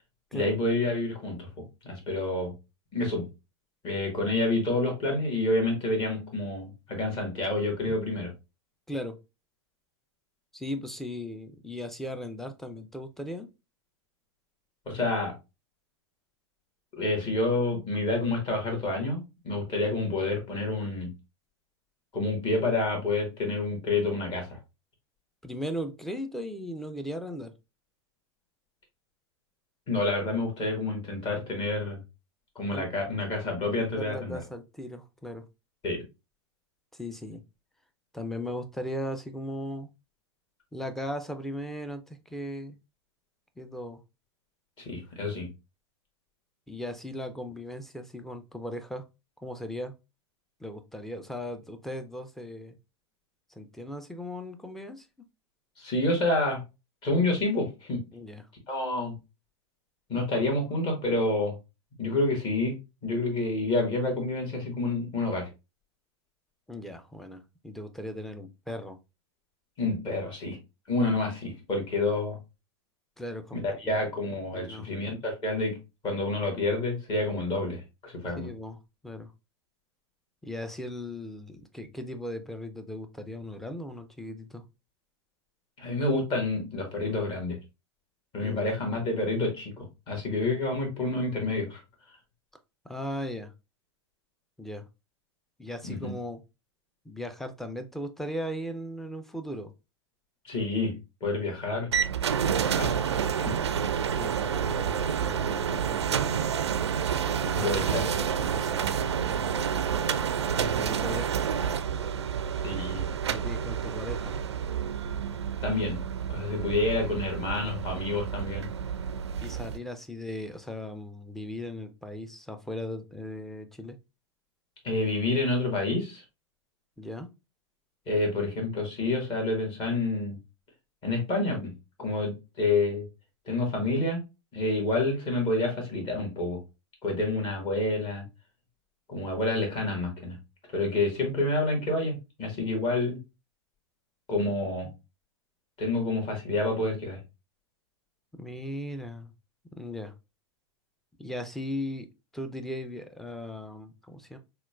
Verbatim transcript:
De ahí claro. poder ir a vivir juntos, po. As- Pero eso, eh, con ella vi todos los planes y obviamente veríamos como acá en Santiago, yo creo, primero. Claro. Sí, pues sí. Y así arrendar también, ¿te gustaría? O sea, eh, si yo, mi idea como es trabajar todo año, me gustaría como poder poner un, como un pie para poder tener un crédito en una casa. Primero el crédito y no quería arrendar. No, la verdad me gustaría como intentar tener como la, Con- ca- una casa propia antes de Comprar la casa arrendar. al tiro, claro. Sí. Sí, sí. También me gustaría así como la casa primero antes que, que todo. Sí, eso sí. Y así la convivencia así con tu pareja, ¿cómo sería? ¿Le gustaría? O sea, ¿ustedes dos se, se entienden así como en convivencia? Sí, o sea, según yo sí, pues. Ya. No, no estaríamos juntos, pero yo creo que sí. Yo creo que iría bien la convivencia así como en un hogar. Ya, buena. ¿Y te gustaría tener un perro? Un perro, sí. Uno no así, porque dos Claro, me com- daría como el complicado. sufrimiento al final de que cuando uno lo pierde, sería como el doble, si fuera Sí, uno. po, claro. Y así el... ¿Qué, qué tipo de perrito te gustaría? ¿Uno grande o uno chiquitito? A mí me gustan los perritos grandes, pero mi Ya. pareja más de perritos chicos, así que yo creo que vamos a ir por unos intermedios. Ah, ya, ya. Y así Ujú. como viajar también te gustaría ahí en, en un futuro. Sí, poder viajar. Sí, aprovechar. es bonito viajar. Sí, Iría con tu pareja. también. O sea, si pudiera, con hermanos, amigos también. Y salir así de, o sea, mm, vivir en el país afuera de, de Chile. Eh, vivir en otro país, ¿Ya? eh, por ejemplo, sí, o sea, lo he pensado en, en España. Como eh, tengo familia, eh, igual se me podría facilitar un poco. Porque tengo una abuela, como abuelas lejanas más que nada. Pero que siempre me hablan que vaya. Así que igual, como tengo como facilidad para poder llegar. Mira, ya. Y así tú dirías, via- ah, ¿cómo se llama?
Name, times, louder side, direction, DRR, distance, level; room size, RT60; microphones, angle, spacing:
voice 1, 0.3-1.5 1.8-2.5 2.9-3.3 3.8-8.3 14.8-15.3 17.0-21.1 22.1-24.6 29.9-32.0 32.5-34.4 35.8-36.0 44.8-45.5 55.8-56.6 57.0-58.0 58.7-59.1 60.1-61.6 62.0-62.7 63.0-65.5 69.8-70.6 70.9-72.4 73.5-75.7 76.0-78.5 85.8-87.6 88.3-91.8 95.9-96.1 100.4-100.9 101.2-101.9 102.7-102.9 103.3-103.5 107.5-108.1 112.6-113.0 115.6-116.0 116.3-118.7 124.8-126.2 128.1-130.4 131.0-131.7 132.0-133.0 133.5-134.2 134.5-136.6 137.0-138.2 139.1-140.4 140.7-143.2 144.3-144.9 145.8-147.2, left 2 dB, 35° left, 1 dB, 1.6 m, -28 dB
voice 2, 10.5-13.5 25.4-27.5 32.7-32.9 33.8-35.4 36.9-37.4 38.1-39.9 40.7-42.8 43.6-44.0 46.7-49.0 49.4-49.9 50.6-52.8 53.6-55.1 58.1-58.5 66.7-69.0 73.2-74.0 74.5-74.9 78.4-79.3 80.4-84.6 88.4-88.7 92.8-93.5 94.6-94.9 95.6-96.4 97.0-99.7 102.4-102.8 104.2-106.4 107.3-108.9 109.2-109.6 110.5-111.4 111.9-112.3 113.3-114.4 119.4-124.0 127.0-127.3 144.8-144.9 148.3-149.3 149.7-150.1 151.2-152.1 152.3-154.4, left 1 dB, ahead, 9 dB, 0.5 m, -38 dB
sound 1, 101.9-119.8, right 8 dB, 70° right, 0.4 m, -29 dB
5.7 x 2.3 x 2.4 m, 0.26 s
figure-of-eight pair, 90°, 15 cm